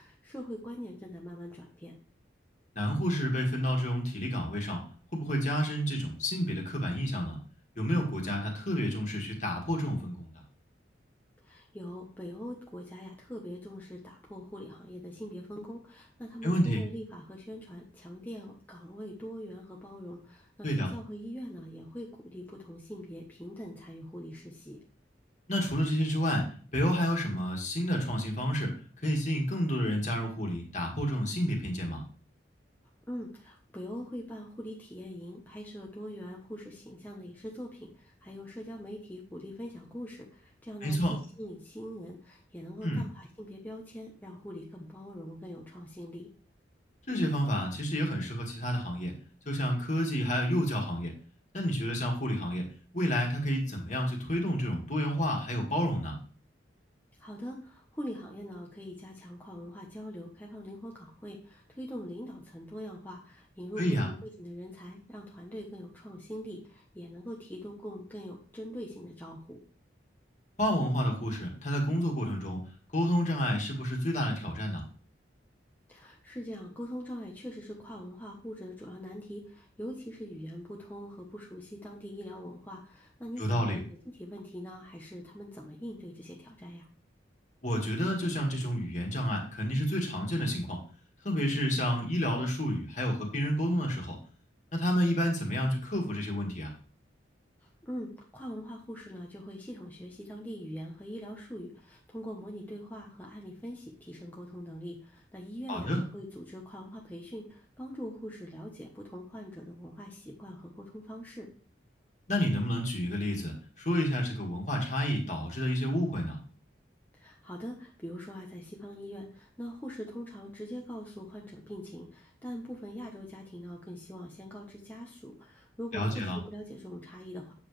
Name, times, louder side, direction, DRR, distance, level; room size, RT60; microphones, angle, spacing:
voice 1, 0.0-2.0 11.4-24.8 33.1-46.3 57.2-69.6 75.9-83.8 84.1-86.9 97.6-111.5 117.1-127.5, equal, 10° left, -2 dB, 1.0 m, -43 dB
voice 2, 2.7-4.8 5.1-7.4 7.8-10.4 16.4-16.8 20.6-20.9 25.5-32.0 40.8-41.1 42.8-43.0 47.1-49.1 49.5-51.1 51.5-52.7 52.9-56.2 63.8-64.1 70.6-72.6 72.9-74.8 83.4-83.8 87.6-90.8 91.2-94.1 94.7-96.7 105.7-106.0 112.3-116.4 125.9-126.4, equal, 40° left, 1 dB, 2.0 m, -30 dB
8.3 x 7.1 x 3.3 m, 0.43 s
head